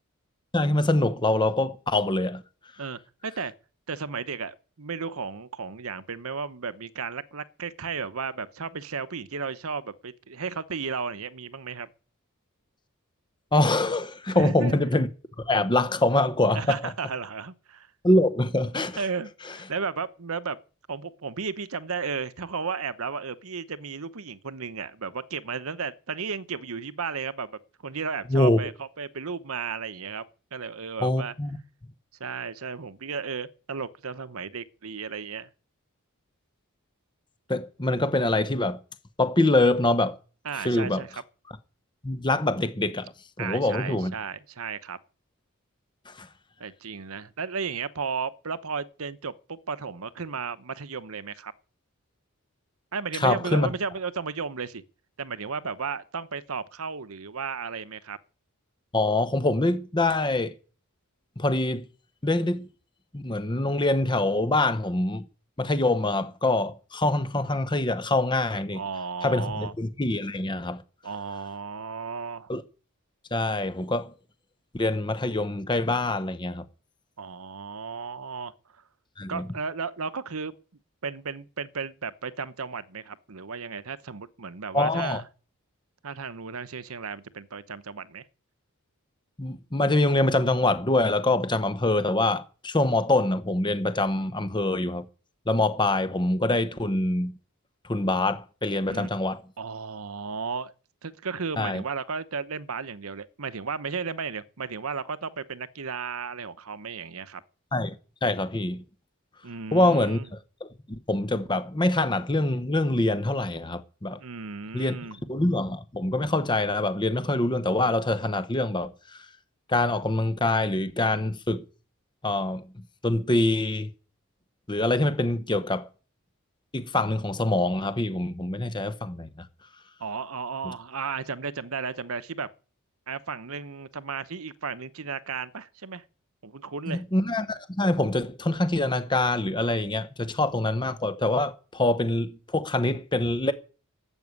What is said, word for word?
งานที่มันสนุกเราเราก็เอาหมดเลยอ่ะเออเฮ้ยแต่แต่สมัยเด็กอ่ะไม่รู้ของของอย่างเป็นไหมว่าแบบมีการรักรักใกล้ๆแบบว่าแบบชอบไปแซวผู้หญิงที่เราชอบแบบไปให้เขาตีเราอะไรเงี้ยมีบ้างไหมครับ อ๋อของผมมันจะเป็นแอบรักเขามากกว่า เหรอครับ ตลก เออแล้วแบบว่าแล้วแบบของผมของพี่พี่จำได้เออถ้าเขาว่าแอบแล้วว่าเออพี่จะมีรูปผู้หญิงคนหนึ่งอ่ะแบบว่าเก็บมาตั้งแต่ตอนนี้ยังเก็บอยู่ที่บ้านเลยครับแบบแบบคนที่เราแอบชอบไปโอ้เขาไปเป็นรูปมาอะไรอย่างเงี้ยครับก็เลยเออแบโอ้บว่าใช่ใช่ผมพี่ก็เออตลกจะสมัยเด็กดีอะไรเงี้ยแต่มันก็เป็นอะไรที่แบบป๊อปปี้เลิฟเนาะแบบอ่าใช่ฟีลแบบใช่ครับรักแบบเด็กๆอ่ะผมก็บอกอ่าใช่ไม่ถูกมันใช่ใช่ครับแต่จริงนะแล้วแล้วอย่างเงี้ยพอแล้วพอเรียนจบปุ๊บประถมก็ขึ้นมามัธยมเลยไหมครับ ไม่หมายถึงไม่ใช่ไม่ครับขึ้นมาไม่ใช่ไม่ต้องมายมเลยสิแต่หมายถึงว่าแบบว่าต้องไปสอบเข้าหรือว่าอะไรไหมครับอ๋อของผมได้ได้พอดีได้ได้เหมือนโรงเรียนแถวบ้านผมมัธยมอะครับก็เข้าค่อนข้างที่จะเข้าง่ายนี่อ๋อถ้าเป็นคนในพื้นที่อะไรเงี้ยครับ อ๋อใช่ผมก็เรียนมัธยมใกล้บ้านอะไรเงี้ยครับอ๋อก็แล้วแล้วแล้วก็คือเป็นเป็นเป็นเป็นแบบประจำจังหวัดไหมครับหรือว่ายังไงถ้าสมมติเหมือนแบบอ๋อว่าถ้าถ้าทางนู้นทางเชียงเชียงรายมันจะเป็นประจำจังหวัดไหมมันจะมีโรงเรียนประจำจังหวัดด้วยแล้วก็ประจำอำเภอแต่ว่าช่วงมต้นนะผมเรียนประจำอำเภออยู่ครับแล้วมปลายผมก็ได้ทุนทุนบาสไปเรียนประทุนจำจังหวัดอ๋อก็คือหมายถึงว่าใช่เราก็จะเล่นบาสอย่างเดียวเลยหมายถึงว่าไม่ใช่เล่นบาสอย่างเดียวหมายถึงว่าเราก็ต้องไปเป็นนักกีฬาอะไรของเขาไม่อย่างเงี้ยครับใช่ใช่ครับพี่อืเพราะว่าเหมือนมผมจะแบบไม่ถนัดเรื่องเรื่องเรียนเท่าไหร่อะครับแบบอืเรียนม ไม่รู้เรื่องอะผมก็ไม่เข้าใจนะแบบเรียนไม่ค่อยรู้เรื่องแต่ว่าเราจะถนัดเรื่องแบบการออกกำลังกายหรือการฝึกเอ่อดนตรีหรืออะไรที่มันเป็นเกี่ยวกับอีกฝั่งหนึ่งของสมองครับพี่ผมผมไม่แน่ใจว่าฝั่งไหนนะอ๋ออ๋ออ๋ออาจำได้จำได้แล้วจำได้ที่แบบอ่าฝั่งหนึ่งสมาธิอีกฝั่งหนึ่งจินตนาการปะใช่ไหมผมคุ้นๆเลยน่าน่าใช่ผมจะค่อนข้างจินตนาการหรืออะไรอย่างเงี้ยจะชอบตรงนั้นมากกว่าแต่ว่าพอเป็นพวกคณิตเป็นเลข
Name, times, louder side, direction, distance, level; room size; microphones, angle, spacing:
voice 1, 0.5-2.4 13.5-15.1 15.4-16.8 18.0-19.0 28.3-28.6 31.0-31.6 37.5-38.8 39.2-40.2 40.5-41.0 42.0-43.1 43.4-44.2 46.1-46.3 53.1-53.7 58.9-60.5 61.4-61.9 62.2-62.7 63.1-65.2 65.6-68.8 69.2-70.8 72.5-72.6 73.3-74.1 74.7-76.6 79.2-79.5 84.7-85.2 89.4-95.1 95.5-97.3 97.8-99.4 101.6-101.8 107.7-108.0 108.2-108.8 109.7-110.2 110.6-114.2 114.7-115.0 115.3-119.3 119.7-121.6 122.2-122.7 123.0-123.9 124.7-125.9 126.7-129.5 130.6-130.7 136.9-143.5, left 2 dB, 20° left, 0.9 m, -25 dB
voice 2, 2.8-3.5 3.9-11.9 14.3-14.8 16.5-17.9 19.0-20.6 20.9-27.5 27.8-30.2 30.5-31.4 32.2-35.5 40.4-41.1 43.4-45.0 46.6-51.5 52.9-54.8 55.2-58.2 68.7-69.7 71.0-72.5 77.2-78.8 79.3-80.5 81.0-85.3 86.0-88.3 98.9-99.1 99.6-100.7 101.0-107.4 109.4-110.3 114.2-115.2 130.0-132.5 133.1-136.0 136.4-137.0, right 5 dB, 70° right, 0.9 m, -34 dB
12.5 x 8.2 x 9.6 m
head